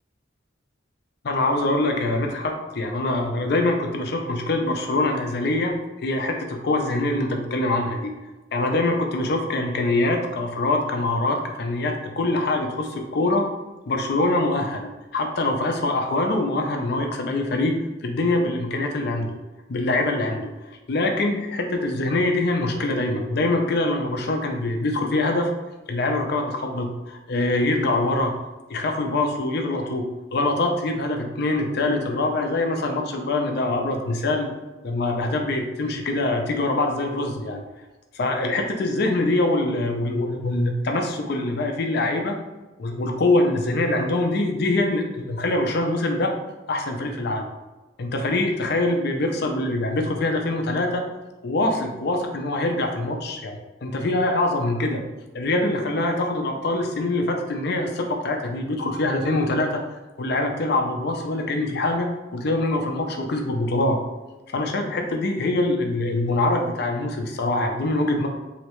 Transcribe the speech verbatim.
انا عاوز اقول لك يا مدحت، يعني انا انا دايما كنت بشوف مشكله برشلونه الازليه هي حته القوه الذهنيه اللي انت بتتكلم عنها دي. يعني انا دايما كنت بشوف كامكانيات كافراد كمهارات كفنيات ككل حاجه تخص الكوره، برشلونه مؤهل حتى لو في اسوأ احواله، مؤهل ان هو يكسب اي فريق في الدنيا بالامكانيات اللي عنده، باللعيبه اللي عنده. لكن حته الذهنيه دي هي المشكله، دايما دايما كده لما برشلونه كان بي- بيدخل فيها هدف، اللعيبه ركبها بتخبط، آه، يرجعوا ورا، يخافوا يباصوا يغلطوا غلطات تجيب هدف اتنين التالت الرابع، زي مثلا ماتش البايرن ده ابرز مثال. لما الاهداف بتمشي كده بتيجي ورا بعض زي الرز يعني. فحته الذهن دي وال- وال- والتمسك اللي بقى فيه اللعيبه والقوه الذهنيه اللي عندهم دي دي هي اللي مخليه برشلونه الموسم ده احسن فريق في العالم. انت فريق تخيل بي- بيكسب بال- يعني بيدخل فيها هدفين وثلاثه، واثق واثق ان هو هيرجع في الماتش. يعني انت في ايه اعظم من كده؟ الريال اللي خلاها تاخد الابطال السنين اللي فاتت ان هي الثقه بتاعتها دي بيدخل فيها هدفين وثلاثه، واللعيبه بتلعب بالراس ولا كأن في حاجه، وتلاقيهم رجعوا في الماتش وكسبوا البطولات. فانا شايف الحته دي هي ال- ال- المنعرج بتاع الموسم الصراحه، يعني دي من وجهه نظري.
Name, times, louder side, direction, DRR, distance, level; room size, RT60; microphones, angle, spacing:
voice 1, 1.2-8.1 8.5-13.5 13.9-17.8 18.0-19.4 19.7-20.5 20.9-25.5 25.9-28.4 28.7-34.5 34.8-37.6 38.1-42.4 42.8-46.4 46.7-47.5 48.0-51.1 51.4-55.0 55.3-59.8 60.2-64.0 64.5-68.3, left 2 dB, 55° left, 3 dB, 0.4 m, -24 dB
3.1 x 2.8 x 3.0 m, 1.1 s
head